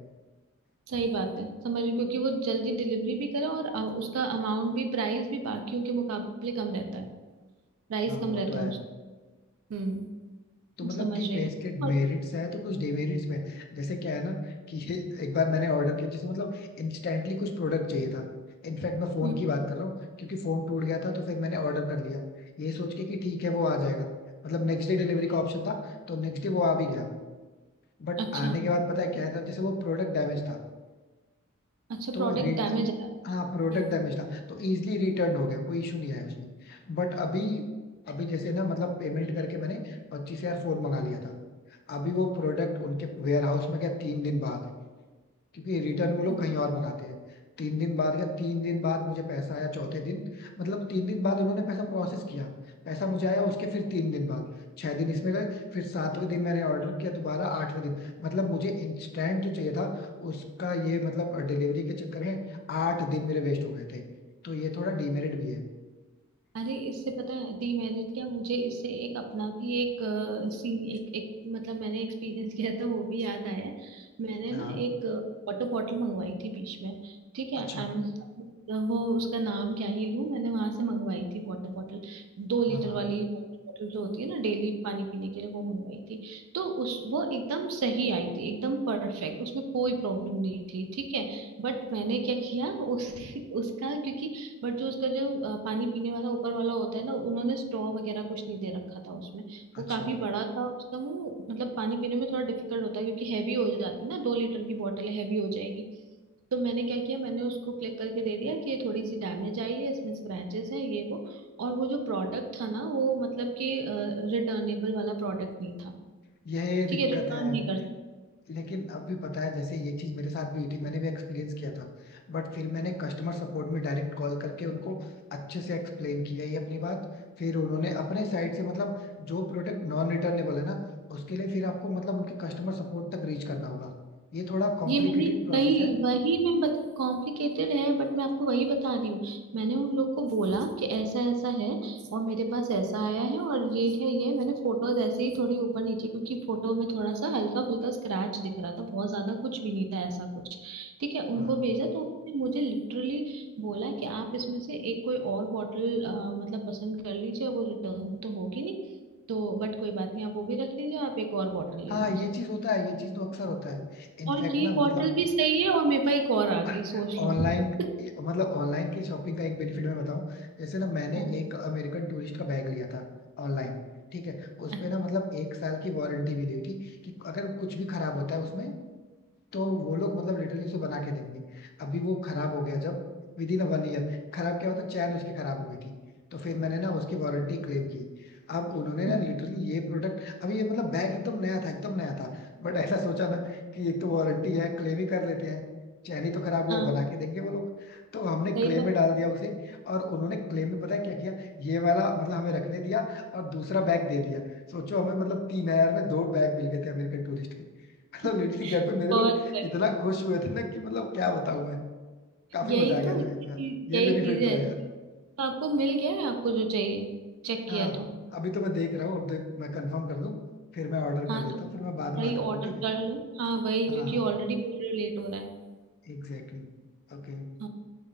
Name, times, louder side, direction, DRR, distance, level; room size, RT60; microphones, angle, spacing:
voice 1, 0.9-7.1 7.9-8.8 9.7-10.1 10.8-11.5 11.8-11.9 19.2-19.4 28.2-28.6 31.9-33.1 33.7-33.9 66.5-78.1 78.7-83.4 83.8-105.8 106.5-115.9 116.9-117.8 134.9-158.8 159.3-162.3 164.3-167.5 167.8-167.9 171.1-171.3 174.7-174.8 189.1-189.2 196.7-196.9 198.5-198.9 208.6-208.7 209.1-209.6 212.6-213.2 213.6-214.6 215.4-217.1 217.4-218.1 221.3-221.5 222.1-225.5 227.6-227.7, right 3 dB, 90° right, 6 dB, 0.4 m, -30 dB
voice 2, 8.1-8.8 10.8-18.3 18.6-19.9 20.2-22.2 22.6-24.1 24.4-27.1 28.0-30.6 32.1-32.6 33.2-37.6 38.1-41.4 41.9-44.6 45.5-47.2 47.6-52.5 52.9-54.4 54.8-64.0 64.4-65.6 74.5-74.8 77.7-77.9 82.7-83.0 99.7-100.1 116.5-117.6 118.5-125.0 125.3-127.0 127.4-128.9 129.2-130.8 131.1-133.9 134.3-135.9 151.4-151.7 161.9-165.1 166.7-166.8 167.2-167.7 168.0-173.0 173.4-173.8 174.1-178.7 179.5-183.0 183.4-185.9 186.3-188.1 188.5-195.6 196.0-204.4 204.7-207.5 208.1-209.3 209.6-211.8 212.5-213.6 213.9-214.7 217.7-217.9 218.3-220.3 220.7-222.8 223.9-224.3 226.1-226.7 227.1-227.5, left 3 dB, 45° left, 5 dB, 0.4 m, -30 dB
3.6 x 2.1 x 3.7 m, 1.3 s
head